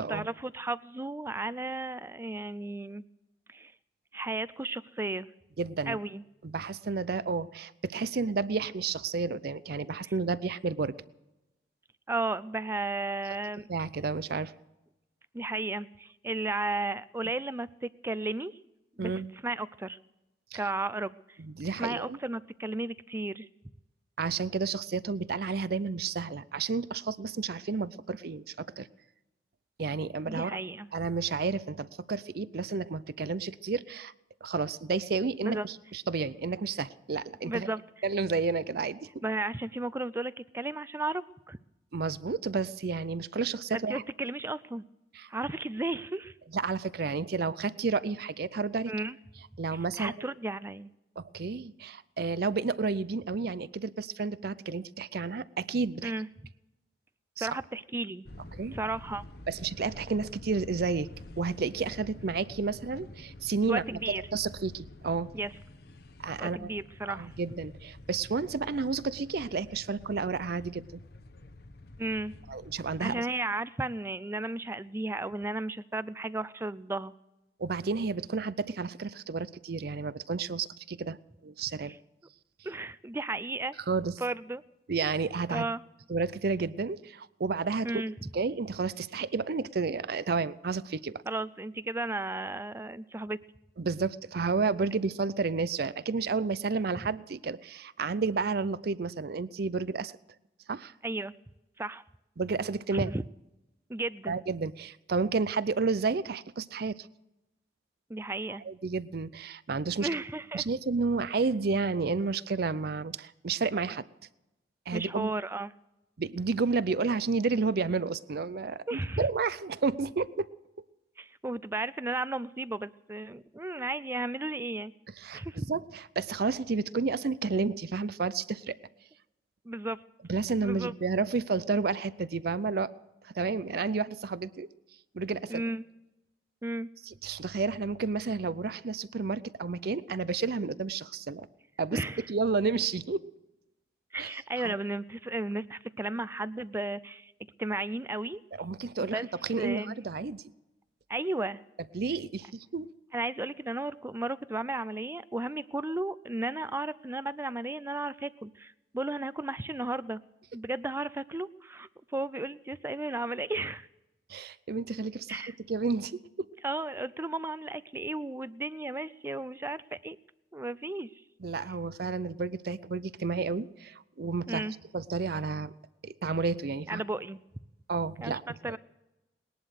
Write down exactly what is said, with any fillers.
تعرفوا تحافظوا على يعني حياتكم الشخصية جدا. قوي. بحس ان ده اه بتحسي ان ده بيحمي الشخصيه اللي قدامك، يعني بحس ان ده بيحمي البرج اه بها دفاع كده، مش عارفه. دي حقيقة. الع- قليل لما بتتكلمي بس مم. بتسمعي اكتر كعقرب، دي بتسمعي حقيقه. اكتر ما بتتكلمي بكتير. عشان كده شخصياتهم بيتقال عليها دايما مش سهله، عشان انتوا اشخاص بس مش عارفين هما بيفكروا في ايه، مش اكتر. يعني أما دي لو حقيقة. انا مش عارف انت بتفكر في ايه، بلس انك ما بتتكلمش كتير، خلاص ده يساوي انك مش بالظبط مش طبيعي، انك مش سهل. لا لا، انت خليك بالظبط. تتكلم زينا كده عادي. ما عشان في مقولة بتقولك اتكلم عشان اعرفك، مظبوط، بس يعني مش كل الشخصيات فانت ما واحد. بتتكلميش اصلا، اعرفك ازاي؟ لا على فكره، يعني انت لو خدتي رايي في حاجات هرد عليكي. مم. لو مثلا هتردي عليا. اوكي، آه لو بقينا قريبين قوي، يعني اكيد البيست فريند بتاعتك اللي انت بتحكي عنها اكيد بتحكي. مم. بصراحة صح. بتحكي لي. اوكي، بصراحة بس مش هتلاقيها بتحكي لناس كتير زيك، وهتلاقيكي اخدت معاكي مثلا سنين وقت على ما ابتدت كبير. تثق فيكي. اه يس. وقت انا كبير بصراحة. آه جدا. بس وانس بقى انها وثقت فيكي هتلاقيها كشفت لك كل اوراقها عادي جدا، امم يعني مش هيبقى عندها عشان أزمة. هي عارفة ان ان انا مش هأذيها او ان انا مش هستخدم حاجة وحشة ضدها. وبعدين هي بتكون عدتك على فكره في اختبارات كتير، يعني ما بتكونش واثقه فيكي كده في السلام دي حقيقة. خالص. برضو. يعني هتعدي اه. اختبارات كتيره جدا، وبعدها هتقول امم انت جاي، انت خلاص تستحقي بقى انك ت... تمام هثق فيكي بقى. خلاص انت كده، انا انت صاحبتي. بالظبط. فهو برج بيفلتر الناس شويه، اكيد مش اول ما يسلم على حد كده. عندك بقى على النقيض، مثلا انت برج الاسد، صح؟ ايوه صح. برج الاسد اجتماعي جدا. جدا، فممكن حد يقول له ازيك هيحكي لك قصه حياته دي حقيقة. عادي جدا، ما عندوش مشكله. شايف انه عادي، يعني ايه المشكله؟ ما مش فارق معايا حد. مش هدي جمله، حوار اه دي جمله بيقولها عشان يدري اللي هو بيعمله اصلا، ما مش فارق معايا حد. وبتبقى عارف ان انا عاملة مصيبة، بس امم عادي، هعملوا لي ايه يعني؟ بالظبط، بس خلاص انت بتكوني اصلا اتكلمتي، فاهمه؟ فما عادش تفرق. بالظبط بلس انهم مش بالظبط. بيعرفوا يفلتروا بقى الحته دي، فاهمه؟ لا تمام. يعني عندي واحده صاحبتي برج الاسد، امم امم مش متخيله احنا ممكن مثلا لو رحنا سوبر ماركت او مكان انا بشيلها من قدام الشخص، لا ابص لك يلا نمشي. ايوه، لما بنفتح بنفتح في الكلام مع حد باجتماعيين قوي. او ممكن تقول لها بس طبخين ايه النهارده عادي. ايوه، طب ليه؟ انا عايز اقولك ان انا مر- مره كنت بعمل عمليه وهمي كله ان انا اعرف ان انا بعد العمليه ان انا اعرف اكل. بقول له انا هاكل محشي النهارده، بجد هعرف اكله؟ فهو بيقول لي انت لسه قايمه من العمليه. يا بنتي خليكي في صحتك يا بنتي. اه، قلت له ماما عامله اكل ايه والدنيا ماشيه ومش عارفه ايه. مفيش. لا هو فعلا البرج بتاعك برج اجتماعي قوي، وما بتعرفيش امم تفلتري على تعاملاته، يعني على فاهمه؟ بقي اه لا. عشان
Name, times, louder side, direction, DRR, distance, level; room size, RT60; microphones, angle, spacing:
voice 1, 0.0-3.0 3.5-3.7 4.1-5.3 5.9-6.2 10.0-10.1 12.1-13.7 15.3-18.6 19.0-19.1 19.4-20.0 20.5-21.4 21.8-23.5 30.2-30.9 35.4-35.7 37.4-37.8 39.2-41.6 43.7-44.8 45.3-46.3 48.9-49.2 49.7-50.9 56.0-56.3 57.4-58.3 58.7-59.2 63.7-64.2 65.3-65.5 66.4-67.3 72.0-72.3 73.0-77.1 81.9-82.0 82.6-83.7 84.2-84.6 85.0-85.2 85.5-85.8 87.8-88.1 91.3-93.4 101.0-101.3 101.8-102.0 102.9-103.2 103.9-104.4 108.1-108.6 110.0-110.7 114.9-115.7 118.9-119.3 121.2-124.9 125.3-125.7 129.7-130.0 130.6-130.9 135.5-135.8 136.6-136.9 141.9-142.2 144.1-147.3 147.6-148.4 149.0-149.2 149.6-150.0 151.1-151.6 153.1-160.2 160.5-163.9 165.3-165.5 166.6-170.2 170.5-171.1 174.5-174.7 176.9-177.4 178.2-178.4 178.6-178.8, right 2 dB, 15° right, 17 dB, 0.4 m, -34 dB
voice 2, 5.6-6.0 6.4-10.9 13.7-14.5 19.0-19.3 20.5-20.6 21.4-22.2 24.2-28.9 29.8-30.6 30.9-34.1 34.4-37.7 38.0-39.1 41.9-44.0 45.2-45.3 46.5-48.9 49.6-50.3 51.2-56.1 57.4-57.5 58.6-58.8 59.5-61.1 61.4-63.8 64.3-65.3 66.2-66.7 67.1-71.0 72.5-73.3 77.6-81.2 81.4-81.9 83.9-84.1 84.9-85.7 86.1-87.9 88.3-91.2 93.8-100.1 100.7-100.9 102.4-103.1 104.3-107.1 108.7-110.1 110.5-114.0 114.9-115.3 116.2-120.5 125.2-128.8 130.3-132.9 133.2-134.7 135.1-135.6 137.1-141.5 141.8-142.0 142.3-143.2 144.2-144.3 144.6-144.7 148.6-150.4 151.9-152.9 164.3-165.4 165.7-166.5 171.4-174.6 174.9-175.7 176.0-177.0 177.9-178.8, right 4 dB, 60° right, 18 dB, 0.5 m, -31 dB
sound 1, 58.2-73.2, left 2 dB, 65° left, 1.0 m, -49 dB
20.0 x 11.0 x 6.5 m, 0.94 s
head